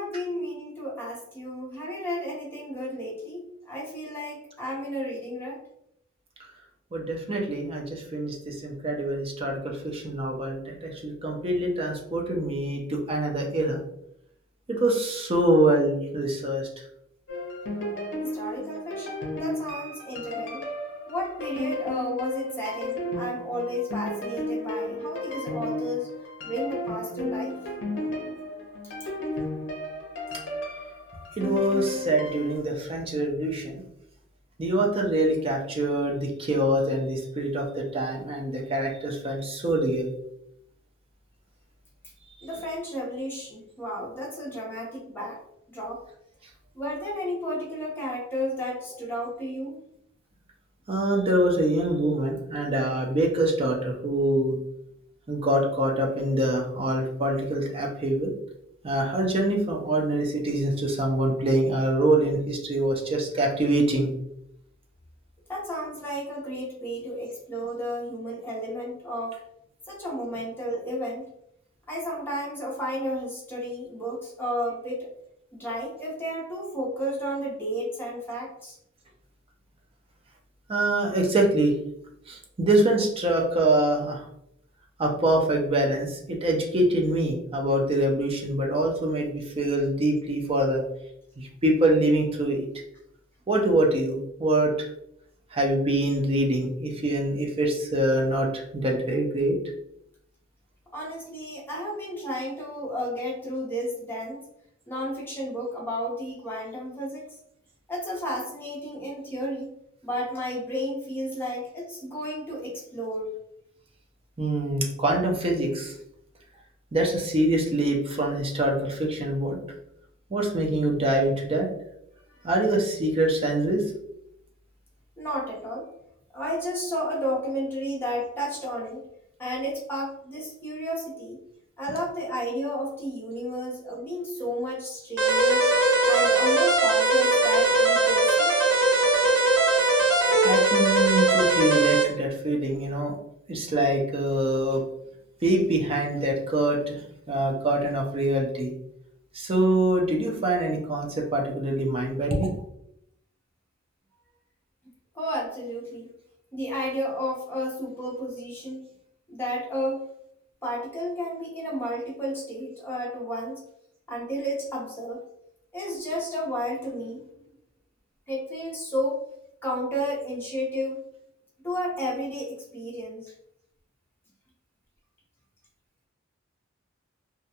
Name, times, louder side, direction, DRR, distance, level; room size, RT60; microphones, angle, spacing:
voice 1, 0.0-5.6 18.2-20.6 21.1-26.1 26.4-27.6 42.4-45.4 45.7-46.0 46.7-49.8 65.5-69.3 69.9-71.3 71.9-75.1 75.5-78.8 100.9-104.4 104.9-107.3 107.9-109.7 110.0-113.3 122.3-122.5 125.2-125.9 126.3-129.0 129.4-131.4 131.8-135.6 136.0-138.5 155.1-156.1 156.5-158.8 159.3-160.0 160.6-163.6 164.1-165.2 165.7-167.2 168.3-169.2 169.6-171.0 171.6-173.3, equal, 10° left, -4 dB, 0.7 m, -32 dB
voice 2, 6.9-13.8 14.7-16.7 31.4-33.8 34.6-40.1 50.9-54.6 55.3-58.3 58.8-64.1 80.7-81.7 82.3-84.3 85.0-90.8 91.4-92.7 93.5-94.9 95.5-99.6 114.4-115.9 116.9-119.6 120.3-121.7 122.4-123.8 140.4-143.1 143.5-144.8 145.4-147.0 147.3-148.7 149.3-152.5, right 1 dB, 30° right, 1 dB, 0.4 m, -25 dB
sound 1, 17.3-32.6, left 1 dB, 60° left, 0.6 m, -33 dB
sound 2, 135.2-142.0, right 2 dB, 65° right, 1.0 m, -20 dB
2.3 x 2.2 x 2.8 m, 0.76 s
head